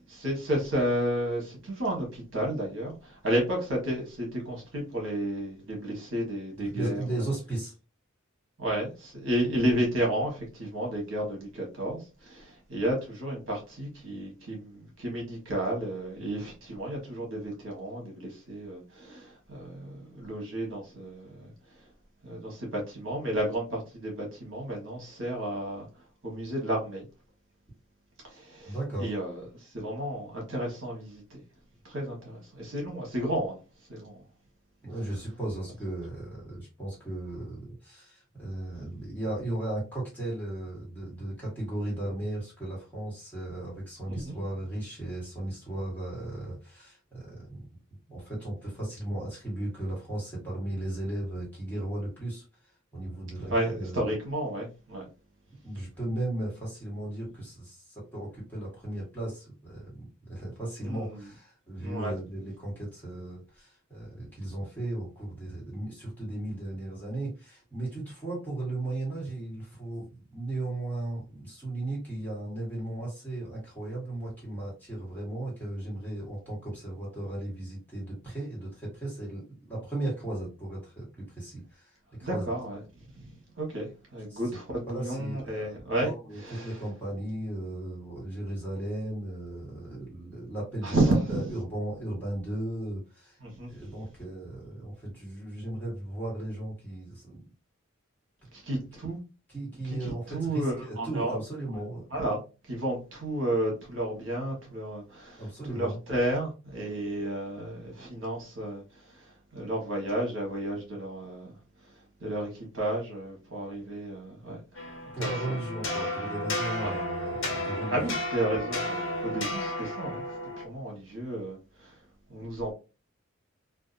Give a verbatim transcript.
C'est c'est- c'est- c'est toujours un hôpital d'ailleurs. À l'époque, ça a été- c'était construit pour les, les blessés des, des Des, guerres. des hospices. Ouais, c'est- et, et les vétérans, effectivement, des guerres de Louis quatorze. Et il y a toujours une partie qui, qui, est qui est médicale. euh, Et effectivement, il y a toujours des vétérans, des blessés euh, euh, logés dans ce, euh, dans ces bâtiments. Mais la grande partie des bâtiments maintenant sert à- au musée de l'armée. D'accord. Et euh, c'est vraiment intéressant à visiter. Très intéressant. Et c'est long, hein, c'est grand, hein, c'est grand. Ouais, je suppose, parce que euh, je pense que euh, il y a- il y aurait un cocktail euh, de, de catégories d'armées, parce que la France, euh, avec son Mhm. histoire riche et son histoire, euh, euh, en fait, on peut facilement attribuer que la France est parmi les élèves qui guerroient le plus au niveau de la Ouais, guerre. euh, historiquement, ouais, ouais. Je peux même facilement dire que ça, ça peut occuper la première place euh, facilement, Mhm. vu Ouais. euh, les, les conquêtes euh, euh, qu'ils ont fait au cours des, surtout des mille dernières années. Mais toutefois, pour le Moyen Âge, il faut néanmoins souligner qu'il y a un événement assez incroyable, moi, qui m'attire vraiment et que j'aimerais, en tant qu'observateur, aller visiter de près et de très près. C'est la première croisade, pour être plus précis. Les croisades. D'accord, ouais. Ok. Avec C'est, voilà, Godefroy-Douillon c'est et... Ouais. Rome et toutes les compagnies, euh, Jérusalem, euh, l'appel du pape Urbain, Urbain deux. Mhm. Et donc, euh, en fait, j- j'aimerais voir les gens qui, Qui quittent tout, qui, qui qui, euh, en quittent fait, tout euh, risquent en tout, Europe. Ouais. absolument, Voilà. Qui vendent tout, euh, tous leurs biens, tout leur, tout leurs absolument. terres et euh, financent euh, leur voyage, le voyage de leur, euh, de leur équipage euh, pour arriver. euh, ouais. Pour la C'est- religion, quoi, pour des raisons ouais. euh, de Ah oui, religion. c'était la raison. Au début, c'était ça, hein. C'était purement religieux. euh, on nous en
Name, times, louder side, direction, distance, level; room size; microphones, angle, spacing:
voice 1, 0.1-7.2 8.6-21.5 22.2-25.9 26.2-27.0 28.3-29.4 29.7-31.4 31.8-33.6 33.9-34.2 44.1-44.4 53.5-55.1 60.8-61.2 61.8-62.1 82.2-82.8 83.2-83.3 83.6-86.1 86.4-86.8 90.8-91.4 93.4-93.8 98.6-99.2 99.8-101.4 102.1-102.4 102.7-108.8 109.5-111.5 112.2-114.6 115.5-115.6 116.8-116.9 117.9-120.2 120.6-121.6 121.8-121.9 122.3-122.7, right 1 dB, 65° right, 1.2 m, -32 dB
voice 2, 6.5-7.7 28.6-29.1 34.8-47.7 48.1-52.4 52.9-54.1 55.6-81.9 82.2-82.5 84.3-84.4 84.9-93.4 93.7-97.5 99.5-102.1 105.4-106.0 115.1-118.0, right 1 dB, 10° left, 1.3 m, -36 dB
sound 1, 114.7-120.6, left 1 dB, 65° left, 0.7 m, -33 dB
2.6 x 2.3 x 2.4 m
head